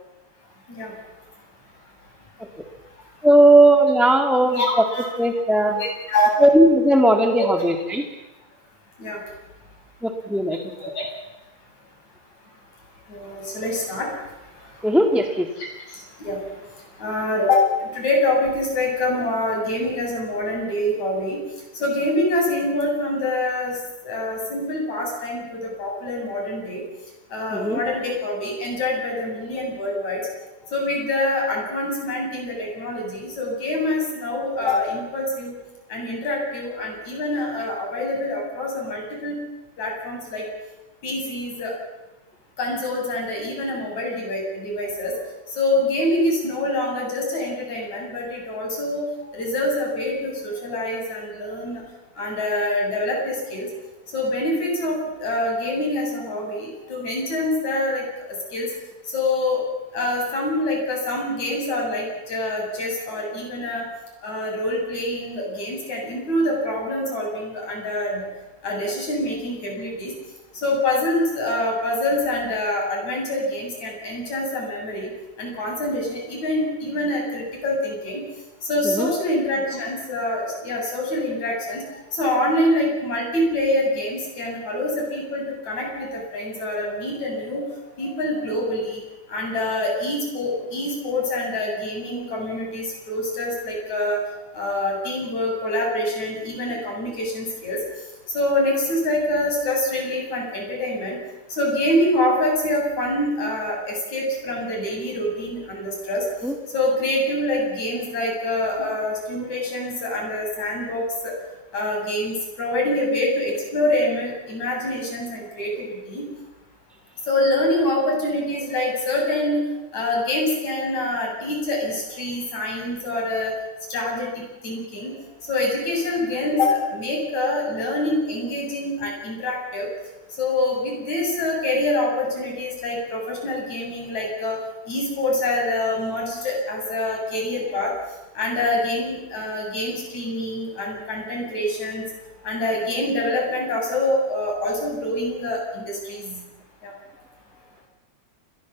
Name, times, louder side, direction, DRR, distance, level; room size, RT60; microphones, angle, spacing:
voice 1, 3.2-4.6 5.2-5.8 6.4-8.0 10.0-10.6 14.8-15.5 27.5-27.8 78.9-79.1 106.4-106.5, right 1 dB, ahead, 4 dB, 1.3 m, -17 dB
voice 2, 4.5-5.1 5.7-6.3 7.4-7.5 7.9-8.0 9.0-9.2 10.8-11.0 13.1-14.9 15.3-16.4 17.0-21.4 21.7-23.8 24.0-26.8 27.3-30.2 30.7-35.6 35.9-39.4 39.8-40.4 41.0-41.7 42.6-45.1 45.5-49.1 49.3-51.8 52.2-53.7 54.1-58.7 59.1-59.6 59.9-63.9 64.2-68.3 68.6-70.1 70.6-75.1 75.4-78.2 78.6-81.8 82.1-87.6 88.0-89.0 89.3-94.2 94.5-97.8 98.3-101.2 101.5-106.3 106.7-111.3 111.7-116.2 117.3-119.6 119.9-123.5 123.9-125.1 125.5-129.9 130.4-134.6 134.9-137.9 138.4-142.0 142.4-146.4 146.8-146.9, left 1 dB, 60° left, 0 dB, 9.4 m, -25 dB
29.0 x 22.5 x 7.4 m, 1.0 s
omnidirectional pair, 3.6 m